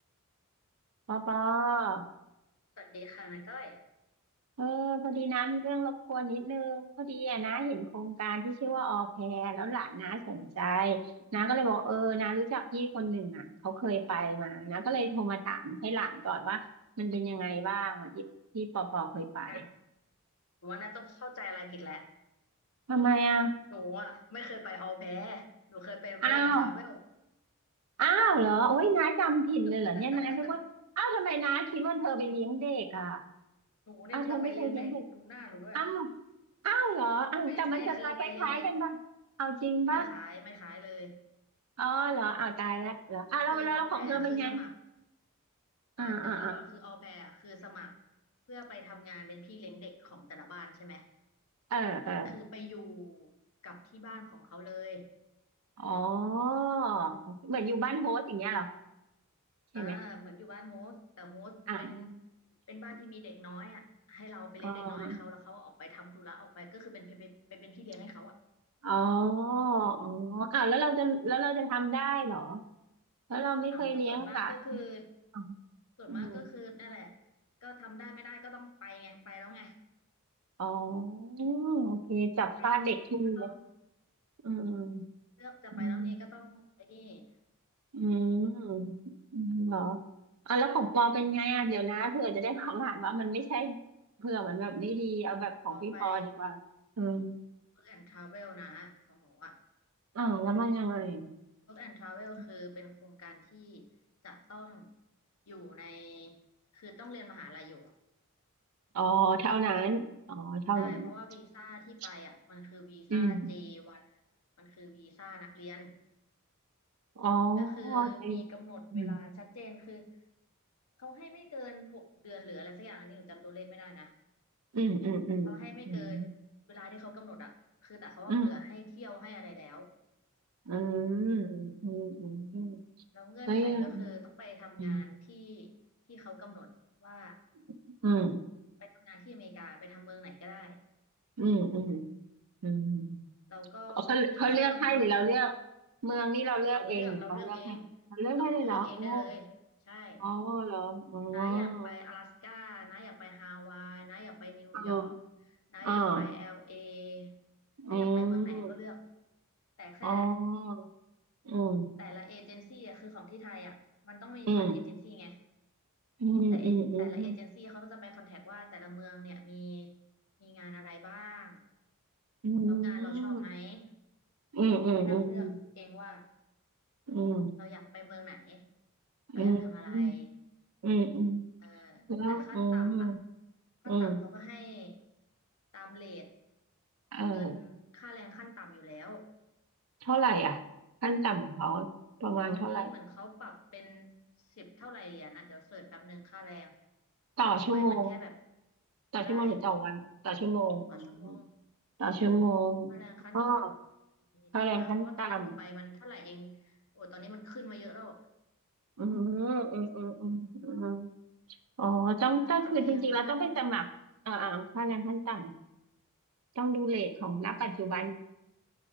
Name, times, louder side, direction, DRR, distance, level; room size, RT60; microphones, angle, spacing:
voice 1, 1.1-2.1 4.6-11.0 11.3-16.6 17.0-18.3 18.5-19.6 22.9-23.6 26.2-26.7 28.0-30.6 31.0-33.2 34.1-35.0 35.7-36.1 36.6-39.0 39.4-40.1 41.8-44.6 46.0-46.6 51.7-52.3 55.8-58.7 59.7-60.0 61.7-61.9 64.6-65.2 68.8-72.6 73.3-74.8 75.4-75.6 76.1-76.5 80.6-83.5 84.4-85.0 85.7-86.2 87.9-88.9 89.3-90.0 90.5-93.8 94.2-96.6 97.0-97.4 100.1-101.3 108.9-111.1 113.1-113.5 117.2-118.4 118.9-119.2 124.7-125.6 125.9-126.3 128.3-128.5 130.7-132.8 133.5-134.1 134.8-135.0 138.0-138.4 141.4-142.0 142.6-143.2 144.0-145.6 146.0-147.8 148.2-149.2 150.2-151.9 154.7-155.1 155.8-156.2 157.8-158.7 160.0-160.9 161.5-161.9 164.5-164.8 166.2-167.4 172.4-173.5 174.5-175.6 177.1-177.5 179.3-180.1 180.8-181.4 182.1-183.2 183.9-184.2 187.1-187.6 190.0-190.6 191.0-191.9 192.2-192.9 197.4-198.2 199.1-201.4 202.0-203.0 203.3-203.7 204.5-205.6 209.0-211.1 211.8-213.9 214.3-215.5 216.6-218.1, right 4 dB, 80° right, 8 dB, 0.5 m, -31 dB
voice 2, 2.8-3.8 19.5-19.6 20.6-22.1 23.7-27.0 29.7-30.6 33.9-35.8 37.5-38.7 39.9-41.2 43.5-44.8 46.0-48.0 48.5-51.1 52.2-53.3 53.6-55.1 59.7-62.3 62.7-68.4 73.7-75.1 76.0-77.2 77.6-79.8 82.6-83.0 83.4-83.7 85.4-87.3 95.7-96.3 97.8-99.6 101.7-103.9 104.2-104.9 105.5-106.4 106.7-107.9 110.8-114.2 114.6-116.0 117.6-120.1 121.0-124.1 125.5-126.4 126.7-127.6 127.8-129.9 133.1-135.8 136.1-136.8 137.0-137.4 138.8-140.8 143.5-145.3 146.7-147.9 148.4-149.5 149.9-150.2 151.3-155.2 155.7-157.4 157.9-159.1 159.8-160.3 162.0-165.4 166.5-170.0 170.4-171.6 172.7-173.9 174.7-176.3 177.6-178.7 179.3-180.3 181.6-183.1 183.8-185.0 185.7-186.3 187.3-189.3 192.5-194.2 194.5-196.8 197.4-198.3 199.2-199.6 200.9-201.5 202.9-203.7 204.3-208.2 212.3-213.8, left 2 dB, 75° left, 5 dB, 0.8 m, -46 dB
5.0 x 4.8 x 4.9 m, 0.89 s
head